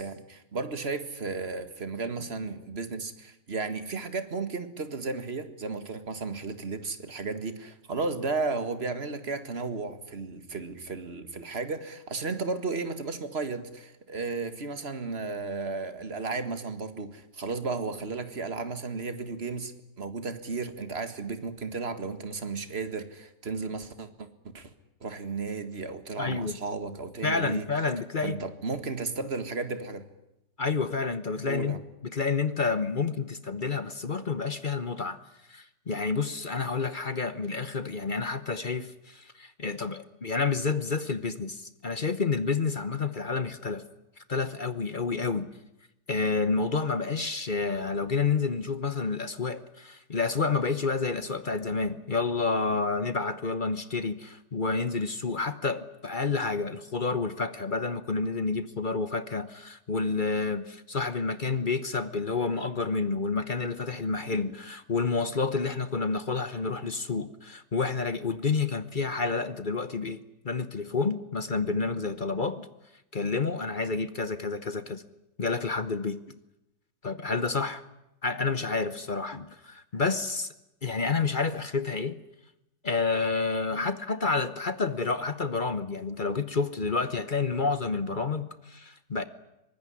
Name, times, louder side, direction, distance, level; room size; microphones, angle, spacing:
voice 1, 0.0-24.3 24.5-24.7 25.0-27.7 28.2-30.1 31.5-31.8, right 4 dB, 35° right, 2.0 m, -34 dB
voice 2, 26.2-26.6 27.2-28.4 30.6-31.8 32.1-35.2 35.5-43.8 44.3-45.5 46.1-72.7 73.1-75.0 75.4-76.2 77.0-77.8 78.2-80.5 80.8-82.2 82.8-89.2, left 4 dB, 35° left, 0.9 m, -29 dB
24.0 x 20.0 x 10.0 m
omnidirectional pair, 1.9 m